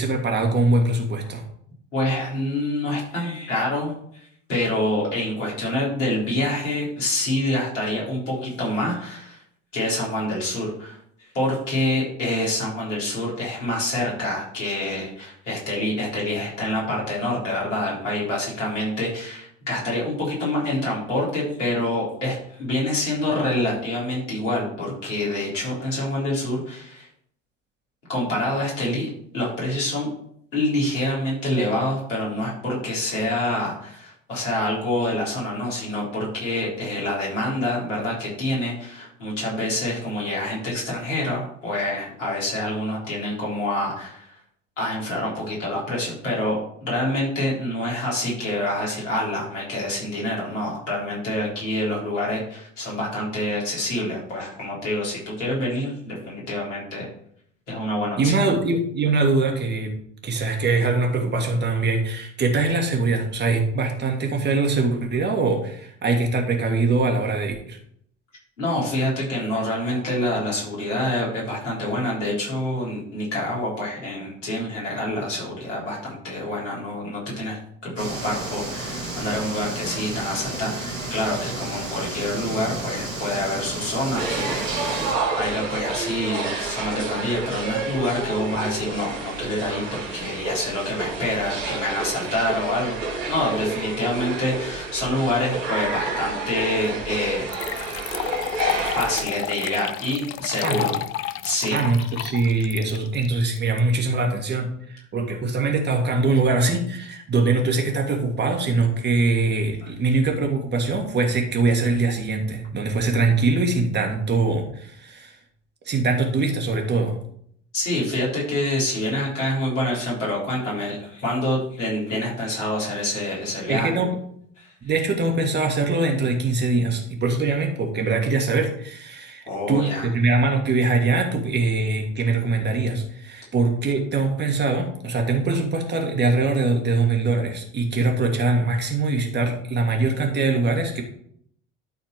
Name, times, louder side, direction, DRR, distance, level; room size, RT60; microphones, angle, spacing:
voice 1, 0.0-1.4 58.2-60.0 60.2-67.8 100.6-100.9 101.7-115.3 115.8-117.2 123.7-124.1 124.8-141.0, right 3 dB, 30° right, 3 dB, 1.6 m, -22 dB
voice 2, 1.9-9.4 9.7-27.1 28.1-29.1 29.3-30.1 30.5-44.4 44.8-57.1 57.7-58.4 68.6-84.6 84.9-97.5 98.9-100.9 101.4-101.8 109.8-109.9 117.7-123.9 124.6-124.7 129.5-130.1, left 1 dB, 75° left, -5 dB, 4.0 m, -26 dB
sound 1, 78.0-85.1, right 2 dB, 90° right, 2.3 m, -32 dB
sound 2, 84.1-99.2, right 3 dB, 70° right, 2.8 m, -29 dB
Pouring a Drink, 96.8-96.9 97.5-103.8, left 14 dB, 35° left, 0.6 m, -30 dB
12.5 x 4.3 x 4.5 m, 0.65 s
figure-of-eight pair, 65°, 37 cm